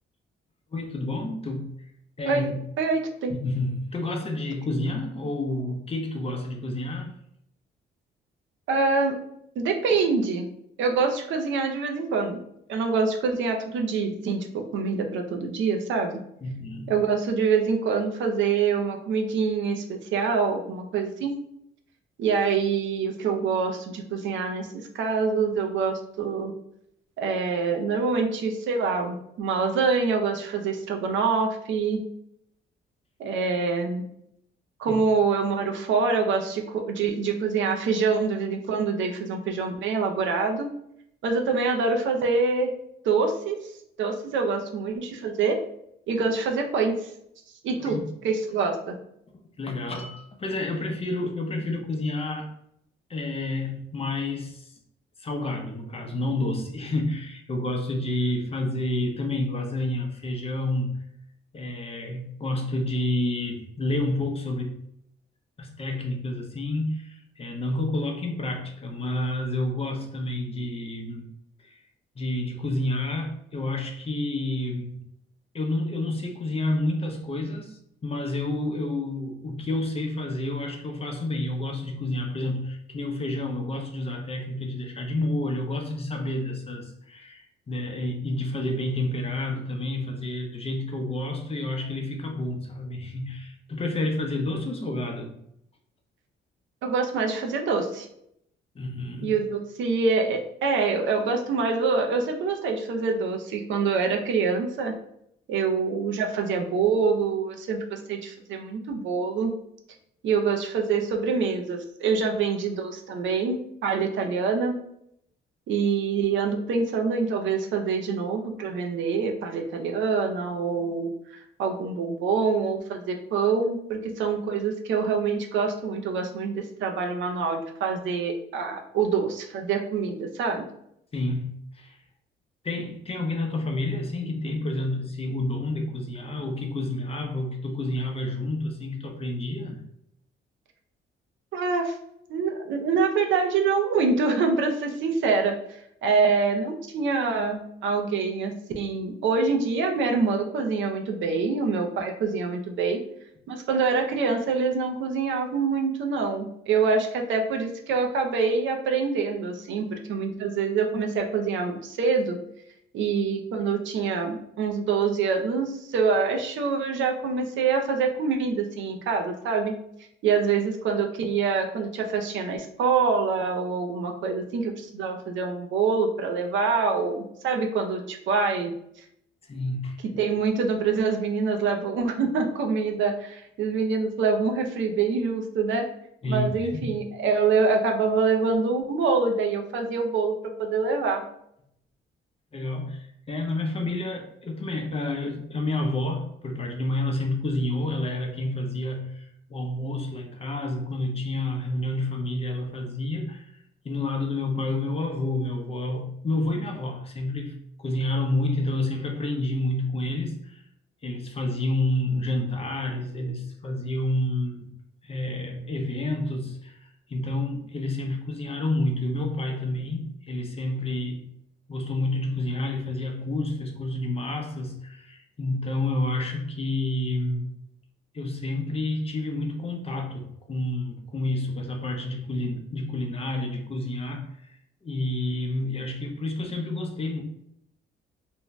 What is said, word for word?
Oi, tudo bom? Tu, é, Oi, oi, oi, tudo bem? tu gosta de cozinhar? Ou o que que tu gosta de cozinhar? Ah, depende. Eu gosto de cozinhar de vez em quando. Eu não gosto de cozinhar todo dia, assim, tipo, comida para todo dia, sabe? Uhum. Eu gosto de vez em quando fazer uma comidinha especial, alguma coisa assim. E aí, o que eu gosto de cozinhar nesses casos, eu gosto, é, normalmente, sei lá, uma lasanha, eu gosto de fazer estrogonofe. Como eu moro fora, eu gosto de, co- de, de cozinhar feijão de vez em quando, daí fazer um feijão bem elaborado. Mas eu também adoro fazer doces. Doces eu gosto muito de fazer. E gosto de fazer pães. E tu? O que que tu gosta? Legal. Pois é, eu prefiro, eu prefiro cozinhar é, mais salgado, no caso, não doce. Eu gosto de fazer também lasanha, feijão, é, gosto de ler um pouco sobre as técnicas, assim, é, não que eu coloque em prática, mas eu gosto também de, de, de cozinhar. Eu acho que eu não, eu não sei cozinhar muitas coisas, mas eu, eu, o que eu sei fazer, eu acho que eu faço bem. Eu gosto de cozinhar, por exemplo, que nem o feijão, eu gosto de usar a técnica de deixar de molho, eu gosto de saber dessas, né, e de fazer bem temperado também, fazer do jeito que eu gosto, e eu acho que ele fica bom, sabe? Tu prefere fazer doce ou salgado? Eu gosto mais de fazer doce. E Uhum. o doce é, é, eu, eu gosto mais. Eu, eu sempre gostei de fazer doce. Quando eu era criança, eu já fazia bolo, eu sempre gostei de fazer muito bolo. E eu gosto de fazer sobremesas. Eu já vendi doce também, palha italiana, e ando pensando em talvez fazer de novo para vender palha italiana ou algum bombom ou fazer pão, porque são coisas que eu realmente gosto muito. Eu gosto muito desse trabalho manual de fazer a- o doce, fazer a comida, sabe? Sim. Tem, tem alguém na tua família, assim, que tem, por exemplo, esse, o dom de cozinhar, ou que cozinhava, ou que tu cozinhava junto, assim, que tu aprendia? Ah, n- na verdade, não muito, para ser sincera. É, não tinha alguém assim. Hoje em dia, minha irmã cozinha muito bem, o meu pai cozinha muito bem, mas quando eu era criança, eles não cozinhavam muito, não. Eu acho que até por isso que eu acabei aprendendo, assim, porque muitas vezes eu comecei a cozinhar muito cedo. E quando eu tinha uns doze anos, eu acho, eu já comecei a fazer comida assim em casa, sabe? E às vezes quando eu queria, quando tinha festinha na escola ou alguma coisa assim que eu precisava fazer um bolo para levar, ou sabe quando tipo, ai, Sim. que tem muito no Brasil, as meninas levam comida e os meninos levam um refri bem justo, né? Mas Sim. enfim, eu, le- eu acabava levando um bolo, e daí eu fazia o bolo para poder levar. Legal. É, na minha família, eu também, ah, eu- a minha avó, por parte de mãe, ela sempre cozinhou, ela era quem fazia o almoço lá em casa, quando tinha reunião de família, ela fazia, e no lado do meu pai, o meu avô, meu avô, meu avô e minha avó, sempre cozinharam muito, então eu sempre aprendi muito com eles. Eles faziam jantares, eles faziam é, eventos, então eles sempre cozinharam muito. E o meu pai também, ele sempre gostou muito de cozinhar, ele fazia curso, fez curso de massas, então eu acho que eu sempre tive muito contato com, com isso, com essa parte de, culi, de culinária, de cozinhar, e, e acho que por isso que eu sempre gostei.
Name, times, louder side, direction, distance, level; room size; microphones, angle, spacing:
voice 1, 0.7-1.7 2.2-2.6 3.3-7.1 16.4-16.9 34.9-35.0 47.8-48.0 49.6-52.5 53.1-54.7 55.2-61.0 61.5-64.8 65.6-71.3 71.6-71.8 72.2-75.0 75.5-95.4 98.8-99.3 131.1-132.0 132.6-139.8 179.4-180.0 186.2-187.0 192.5-210.6 211.0-214.7 215.0-221.3 221.7-227.5 228.1-237.2, left 2 dB, 30° left, 0.6 m, -29 dB
voice 2, 2.8-3.3 8.7-9.2 9.6-10.5 10.8-12.4 12.7-16.1 16.9-21.4 22.2-26.5 27.2-32.0 33.2-34.0 34.8-40.7 41.2-42.7 43.0-43.6 44.0-45.6 46.1-47.1 47.6-49.0 96.8-98.1 99.2-104.9 105.5-109.5 110.2-114.8 115.7-121.1 121.6-130.6 141.5-142.0 142.3-153.0 153.5-162.4 162.9-169.7 170.2-178.7 180.2-185.9 186.3-191.2, right 5 dB, 70° right, 0.5 m, -25 dB
2.6 x 2.2 x 3.0 m
cardioid pair, 90°, 20 cm